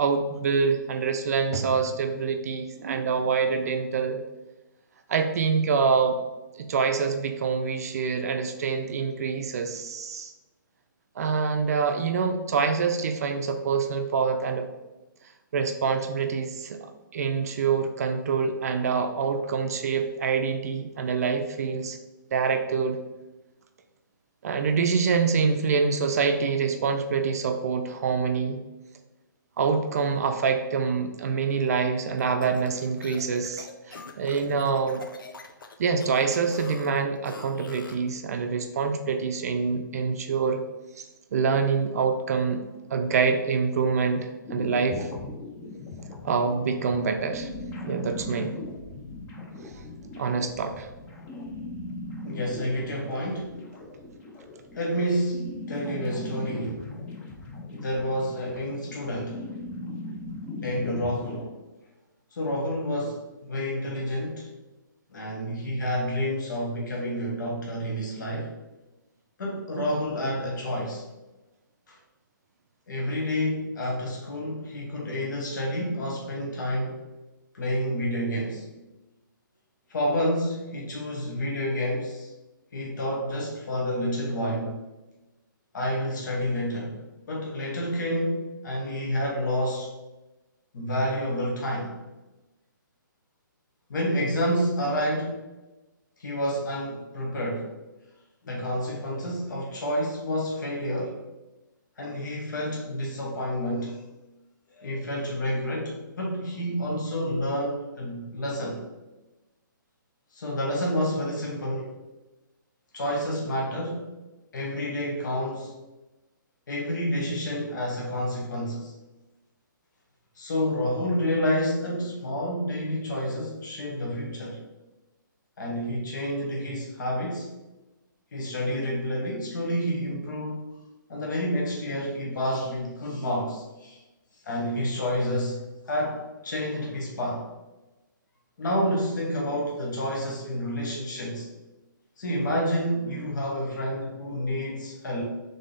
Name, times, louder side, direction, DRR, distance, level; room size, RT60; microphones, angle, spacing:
voice 1, 0.0-4.2 5.1-6.2 6.6-10.3 11.2-14.7 15.5-22.0 22.3-23.0 24.4-28.6 29.6-35.0 35.8-40.6 41.3-42.6 42.9-45.1 46.2-47.5 47.9-48.5 50.2-50.9 69.8-69.9, right 5 dB, 50° right, 6 dB, 0.4 m, -26 dB
sound 1, 32.2-38.1, left 4 dB, 80° left, 0.6 m, -44 dB
sound 2, 44.5-61.4, left 2 dB, 15° left, 0.5 m, -39 dB
voice 2, 52.2-53.5 54.7-56.9 57.7-59.4 60.6-61.5 62.3-64.5 65.1-68.5 69.4-71.0 71.9-72.0 72.9-77.0 77.5-78.6 79.9-82.3 82.7-84.8 85.7-87.0 87.3-89.9 90.7-92.0 93.9-95.4 96.2-97.7 98.4-101.2 102.0-104.0 104.7-108.8 110.3-111.9 112.9-114.2 114.5-115.7 116.7-118.9 120.4-124.6 125.6-127.5 128.3-130.6 131.1-134.0 134.4-137.5 138.6-141.5 142.2-145.2, equal, 60° left, -2 dB, 1.2 m, -29 dB
3.7 x 3.6 x 3.9 m, 1.1 s
hypercardioid pair, 155°, 11 cm